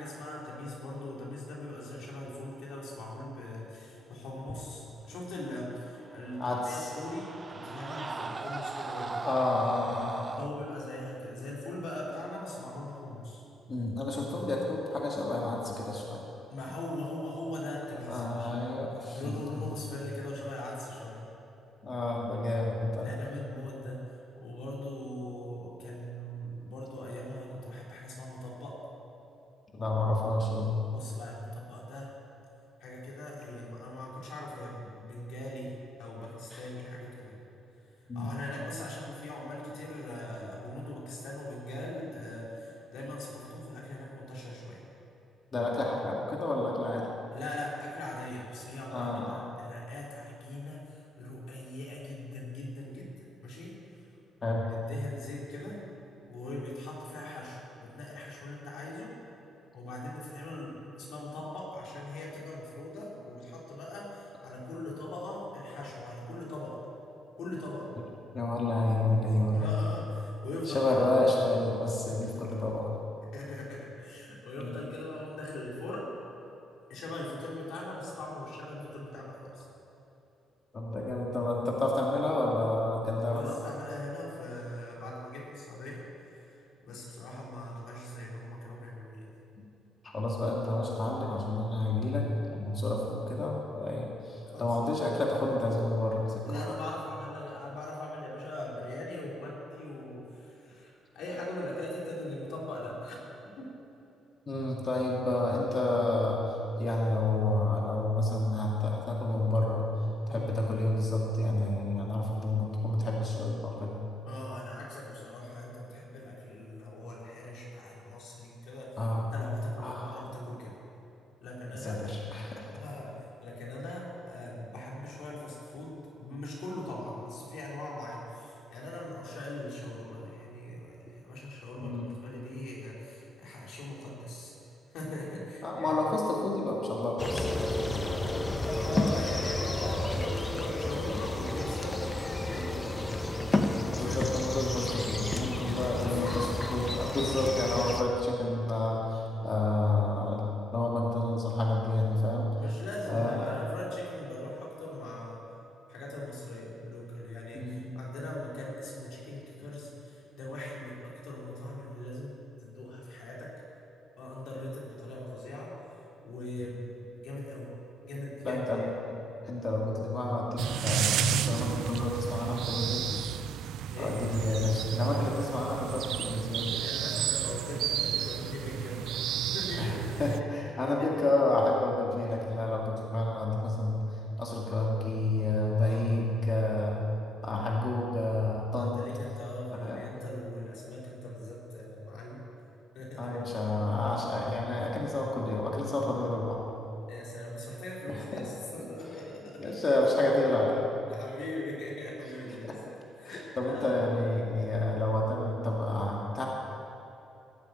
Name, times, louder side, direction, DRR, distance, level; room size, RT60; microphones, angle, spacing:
voice 1, 0.0-9.2 10.4-13.4 16.5-18.5 19.1-21.2 23.0-28.8 30.8-32.1 32.8-37.3 38.1-44.8 47.3-53.1 53.4-54.0 54.5-55.8 56.3-59.1 59.7-66.8 67.4-67.9 69.5-70.9 71.2-71.3 72.1-72.3 73.3-76.1 76.9-79.7 83.3-86.0 86.3-89.3 94.5-95.0 96.5-103.2 103.6-103.7 110.3-110.5 114.2-119.0 119.3-120.8 121.4-122.0 122.7-136.0 138.6-142.0 142.5-143.1 143.9-144.3 145.8-146.6 152.6-155.5 155.9-163.5 164.2-165.7 166.2-168.9 173.9-174.1 176.3-179.1 179.5-180.2 181.0-181.1 185.8-186.2 188.8-192.4 192.9-193.4 197.1-200.0 201.1-202.8 203.2-203.9, left 1 dB, 80° left, -3 dB, 3.5 m, -40 dB
brul revers reverb, 6.0-10.5, right 3 dB, 30° right, 0.6 m, -39 dB
voice 2, 6.4-6.9 9.2-10.2 13.7-16.2 18.1-19.7 21.8-23.1 29.7-30.8 36.5-36.6 38.1-38.3 45.5-47.1 48.9-49.4 54.4-54.7 68.3-69.7 70.7-72.9 74.6-74.8 80.7-83.4 90.0-96.8 104.5-110.0 110.3-114.1 119.0-119.3 119.8-120.2 121.8-122.8 131.8-132.1 135.6-138.3 144.0-146.4 146.7-152.5 153.1-153.5 157.5-158.1 168.4-168.8 169.4-173.2 174.0-176.8 179.8-187.1 187.4-189.1 189.7-190.0 193.2-196.6 198.1-198.4 199.6-200.8 202.5-202.8 203.2-206.5, left 2 dB, 40° left, -2 dB, 2.1 m, -30 dB
sound 1, 137.2-148.0, left 2 dB, 20° left, 1.1 m, -31 dB
sound 2, 170.6-180.4, right 11 dB, 80° right, 0.3 m, -32 dB
15.0 x 7.2 x 9.1 m, 2.8 s
cardioid pair, 90°, 0 cm